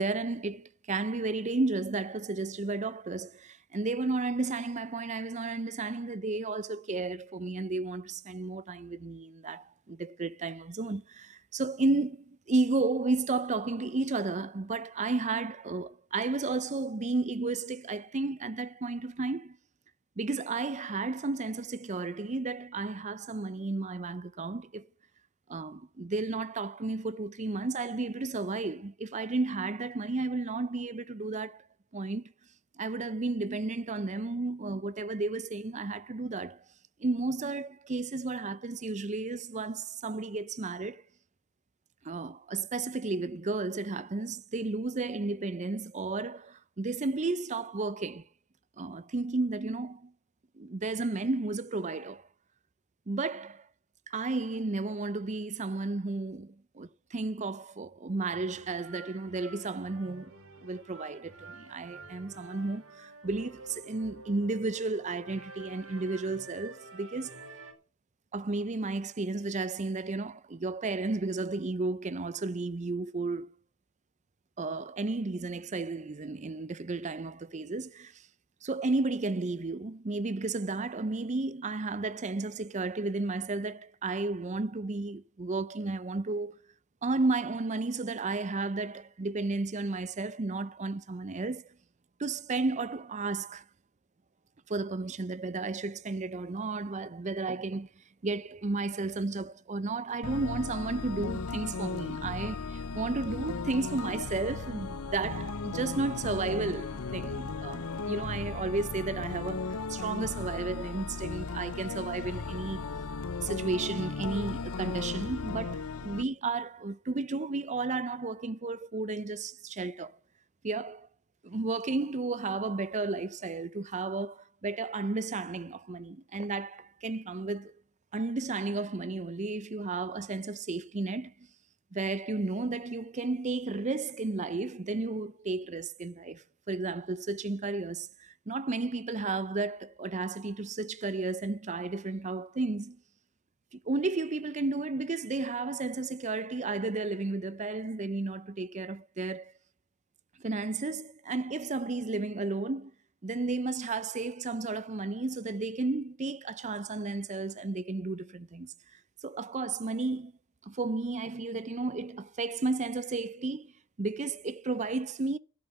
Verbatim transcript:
therein it can be very dangerous. That was suggested by doctors, and they were not understanding my point. I was not understanding that they also care for me and they want to spend more time with me in that difficult time of zone. So in ego we stopped talking to each other. But I had uh, I was also being egoistic, I think, at that point of time, because I had some sense of security that I have some money in my bank account. If um, they'll not talk to me for two three months, I'll be able to survive. If I didn't had that money, I will not be able to do that point. I would have been dependent on them. Uh, whatever they were saying, I had to do that. In most other cases, what happens usually is once somebody gets married, uh, specifically with girls it happens, they lose their independence, or they simply stop working, uh, thinking that, you know, there's a man who is a provider. But I never want to be someone who think of marriage as that, you know, there'll be someone who will provide it to me. I am someone who believes in individual identity and individual self, because of maybe my experience, which I've seen that, you know, your parents, because of the ego, can also leave you for uh, any reason, X Y Z reason, in difficult time of the phases. So anybody can leave you, maybe because of that, or maybe I have that sense of security within myself that I want to be working, I want to earn my own money so that I have that dependency on myself, not on someone else, to spend or to ask for the permission that whether I should spend it or not, wh- whether I can get myself some stuff or not. I don't want someone to do things for me. I want to do things for myself. That just not survival thing. Uh, you know, I always say that I have a stronger survival instinct. I can survive in any situation, any condition. But we are, to be true, we all are not working for food and just shelter. We are working to have a better lifestyle, to have a better understanding of money. And that can come with understanding of money only if you have a sense of safety net, where you know that you can take risk in life. Then you take risk in life. For example, switching careers. Not many people have that audacity to switch careers and try different out things. Only few people can do it because they have a sense of security. Either they're living with their parents, they need not to take care of their finances, and if somebody is living alone, then they must have saved some sort of money so that they can take a chance on themselves and they can do different things. So of course money, for me, I feel that, you know, it affects my sense of safety because it provides me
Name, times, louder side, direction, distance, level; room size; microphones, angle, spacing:
voice 1, 0.0-19.6 20.2-24.9 25.5-31.6 31.9-32.3 32.8-36.6 37.0-41.0 42.0-48.2 48.8-50.1 50.5-52.3 53.1-53.7 54.1-60.3 60.6-67.3 68.3-73.5 74.6-78.2 78.6-86.6 87.0-91.7 92.2-93.6 94.7-97.9 98.2-112.8 113.4-120.2 120.6-121.1 121.4-127.7 128.1-131.3 131.9-143.0 143.7-149.5 150.4-152.9 153.2-158.7 159.2-160.3 160.7-163.7 164.0-165.4, right 3 dB, 35° right, 0.6 m, -33 dB
sound 1, 58.3-67.7, right 3 dB, 70° right, 4.8 m, -49 dB
sound 2, 100.2-116.2, left 4 dB, 90° left, 0.7 m, -36 dB
11.5 x 7.6 x 9.9 m
head